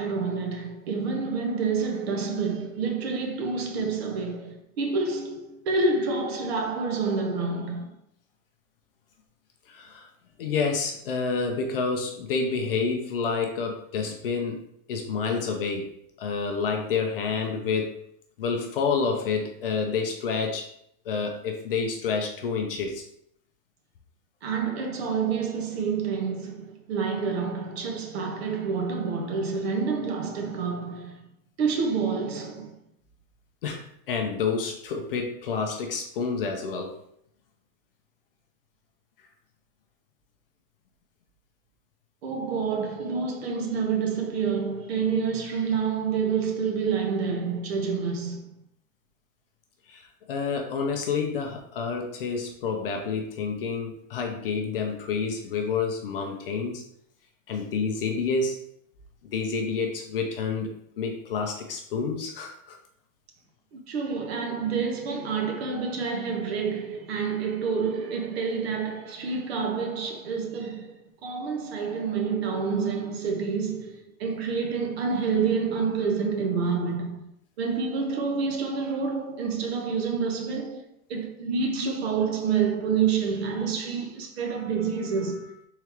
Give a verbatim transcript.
on it, even when there is a dustbin literally two steps away. People still drops wrappers on the ground. Yes, uh, because they behave like a dustbin is miles away, uh, like their hand with will fall off it. Uh, they stretch uh, if they stretch two inches. And it's always the same things lying around: chips packet, water bottles, random plastic cup, tissue balls. And those stupid plastic spoons as well. Oh god, those things never disappear. Ten years from now, they will still be lying there, judging us. Uh, honestly, the earth is probably thinking I gave them trees, rivers, mountains, and these idiots, these idiots returned me plastic spoons. True, and there's one article which I have read, and it told it tell that street garbage is the common sight in many towns and cities, and creating unhealthy and unpleasant environment. When people throw waste on the road instead of using dustbin, it leads to foul smell, pollution, and the stream spread of diseases.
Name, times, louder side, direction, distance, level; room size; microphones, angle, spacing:
voice 1, 0.0-8.0 24.4-31.3 31.6-32.8 42.2-48.6 63.7-77.3 77.6-80.8 81.1-85.5, right 5 dB, 45° right, 0.7 m, -28 dB
voice 2, 9.7-10.1 10.4-15.9 16.2-17.9 18.4-20.7 21.1-23.0 33.6-36.9 49.9-56.8 57.5-58.6 59.3-60.7 61.0-62.8, left 5 dB, 40° left, 0.5 m, -29 dB
3.7 x 3.2 x 2.9 m
supercardioid pair, 175°, 43 cm